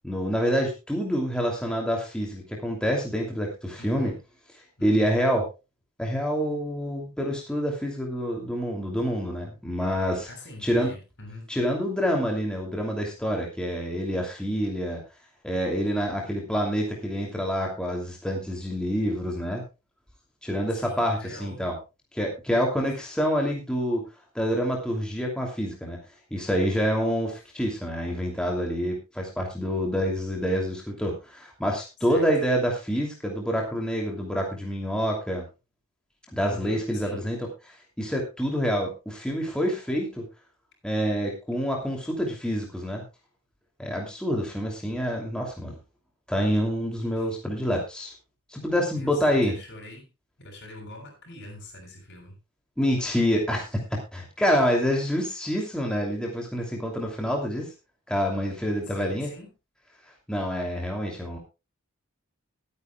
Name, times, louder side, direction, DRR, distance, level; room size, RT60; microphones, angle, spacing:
voice 1, 0.0-4.1 4.8-5.4 6.0-10.3 10.6-10.9 11.5-15.0 15.4-19.6 20.4-21.7 22.1-24.1 24.3-26.0 26.3-35.4 36.3-37.4 37.7-40.3 40.8-43.0 43.8-45.8 46.3-48.1 48.5-49.6 52.8-57.7 58.1-59.3 60.3-61.4, equal, 5° left, -1 dB, 2.8 m, -27 dB
voice 2, 3.8-4.2 4.8-5.1 10.2-11.5 20.7-21.6 32.1-32.3 36.4-37.2 47.1-47.3 48.9-50.1 50.4-52.4 54.6-54.8 58.9-59.5, left 1 dB, 55° left, 3 dB, 6.9 m, -42 dB
22.0 x 9.7 x 2.3 m, 0.27 s
head